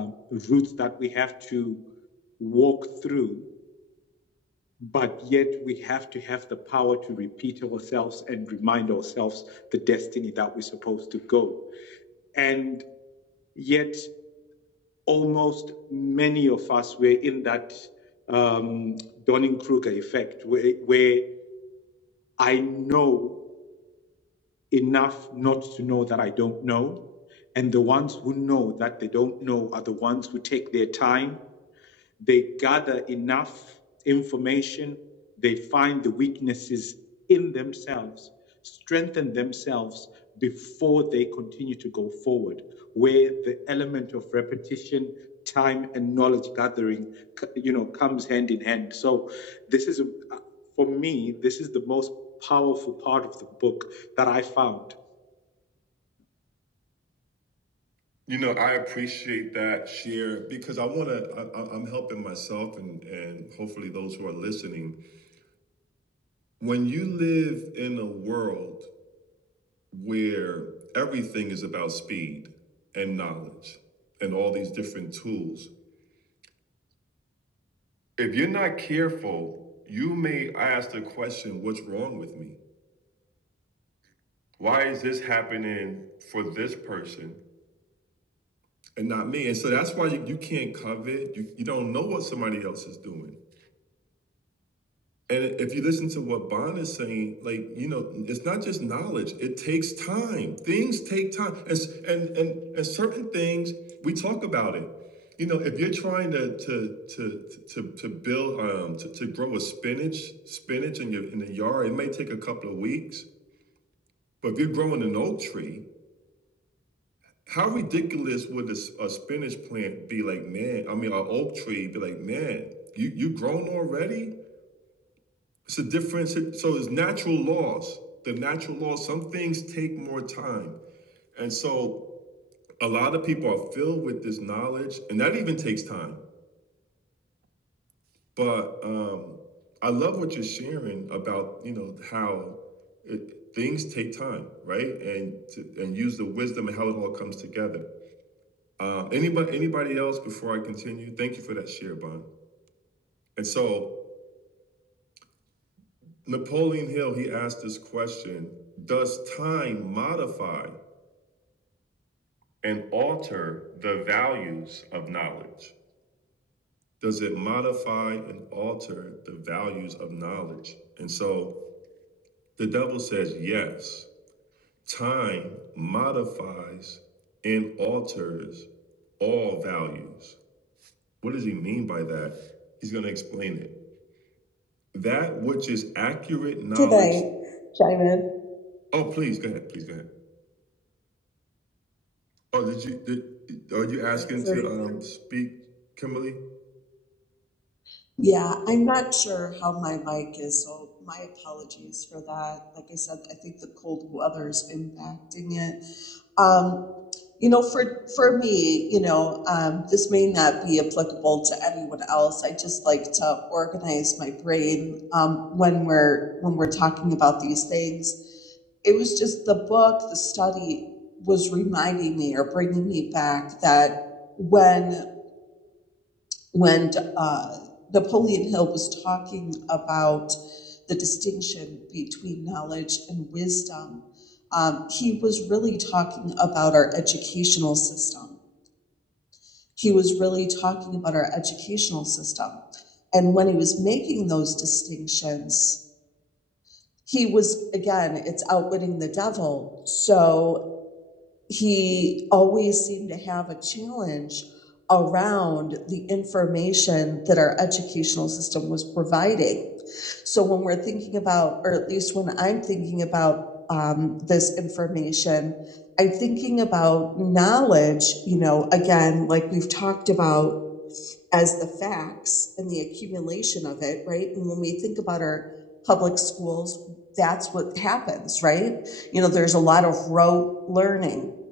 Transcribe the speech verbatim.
route that we have to walk through, but yet we have to have the power to repeat ourselves and remind ourselves the destiny that we're supposed to go. And yet, almost many of us were in that um, Dunning-Kruger effect, where, where I know enough not to know that I don't know, and the ones who know that they don't know are the ones who take their time. They gather enough information, they find the weaknesses in themselves, strengthen themselves before they continue to go forward, where the element of repetition, time, and knowledge gathering, you know, comes hand in hand. So this is, a, for me, this is the most powerful part of the book that I found. You know, I appreciate that share, because I want to, I'm helping myself and, and hopefully those who are listening. When you live in a world where everything is about speed and knowledge and all these different tools, if you're not careful, you may ask the question, what's wrong with me? Why is this happening for this person and not me? And so that's why you, you can't covet. You, you don't know what somebody else is doing. And if you listen to what Bon is saying, like, you know, it's not just knowledge. It takes time. Things take time. And, and, and, and certain things, we talk about it. You know, if you're trying to to to to, to build, um, to, to grow a spinach, spinach in your in the yard, it may take a couple of weeks. But if you're growing an oak tree, how ridiculous would a, a spinach plant be? Like, man, I mean, an oak tree be like, man, you you grown already? It's a difference. So it's natural laws. The natural laws, some things take more time. And so a lot of people are filled with this knowledge, and that even takes time. But um, I love what you're sharing about, you know, how it, things take time, right? And to, and use the wisdom and how it all comes together. Uh, anybody, anybody else before I continue? Thank you for that share, Bon. And so Napoleon Hill, he asked this question, does time modify and alter the values of knowledge? Does it modify and alter the values of knowledge? And so the devil says, yes, time modifies and alters all values. What does he mean by that? He's going to explain it. That which is accurate knowledge. Today, chime in. Oh, please, go ahead. Please, go ahead. Oh, did you, did, are you asking to um, speak, Kimberly? Yeah, I'm not sure how my mic is, so my apologies for that. Like I said, I think the cold weather is impacting it. Um, you know, for for me, you know, um, this may not be applicable to anyone else. I just like to organize my brain um, when we're when we're talking about these things. It was just the book, the study was reminding me or bringing me back that when when uh, Napoleon Hill was talking about the distinction between knowledge and wisdom, um, he was really talking about our educational system. He was really talking about our educational system. And when he was making those distinctions, he was, again, it's outwitting the devil. So he always seemed to have a challenge around the information that our educational system was providing. So when we're thinking about, or at least when I'm thinking about um, this information, I'm thinking about knowledge, you know, again, like we've talked about as the facts and the accumulation of it, right? And when we think about our public schools, that's what happens, right? You know, there's a lot of rote learning.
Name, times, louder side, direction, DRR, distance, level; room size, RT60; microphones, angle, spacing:
voice 1, 0.0-1.8 2.4-3.5 4.8-11.6 11.9-12.0 12.3-12.8 13.6-14.1 15.1-15.6 15.9-17.9 18.3-21.3 22.4-23.4 24.7-27.0 27.6-31.4 32.3-33.5 34.1-35.0 35.4-36.9 37.3-38.1 38.9-40.1 40.4-40.5 40.8-42.6 43.0-45.1 45.5-47.1 47.4-50.4 50.8-52.1 52.4-53.3 53.6-54.8, left 5 dB, 60° left, 13 dB, 0.3 m, -24 dB
voice 2, 58.3-64.9 66.6-68.7 69.9-70.7 70.9-72.4 72.9-73.8 74.2-75.7 78.2-79.5 79.9-82.5 84.6-86.0 86.3-87.4 89.0-93.4 95.3-103.7 104.0-104.9 105.4-107.4 107.7-113.2 114.4-115.8 117.5-122.7 123.0-124.3 125.7-128.0 128.2-130.7 131.3-131.9 132.8-136.2 138.4-139.4 139.8-142.5 143.0-143.2 143.5-147.9 148.8-152.3 153.4-153.9 156.1-158.5 158.8-160.7 162.6-165.7 167.0-171.5 172.6-174.0 174.9-177.0 177.4-178.6 179.2-180.3 181.2-182.3 182.8-183.7 184.9-187.1 188.9-190.1 192.5-195.5 196.0-196.4, right 3 dB, 55° right, 11 dB, 0.6 m, -28 dB
voice 3, 186.8-187.2 187.7-188.2 194.1-194.6 197.9-202.6 202.9-203.5 203.8-206.8 207.4-218.1 218.8-220.8 221.2-223.9 224.4-225.1 226.5-230.2 230.5-234.0 234.5-238.4 239.8-242.6 243.1-245.8 247.1-250.6 251.5-254.4 254.9-259.6 259.9-263.4 263.7-265.5 266.0-270.5 270.9-271.5 271.8-275.4 275.9-281.3, left 2 dB, 20° left, 10 dB, 0.6 m, -23 dB
15.0 x 5.7 x 3.3 m, 1.3 s
head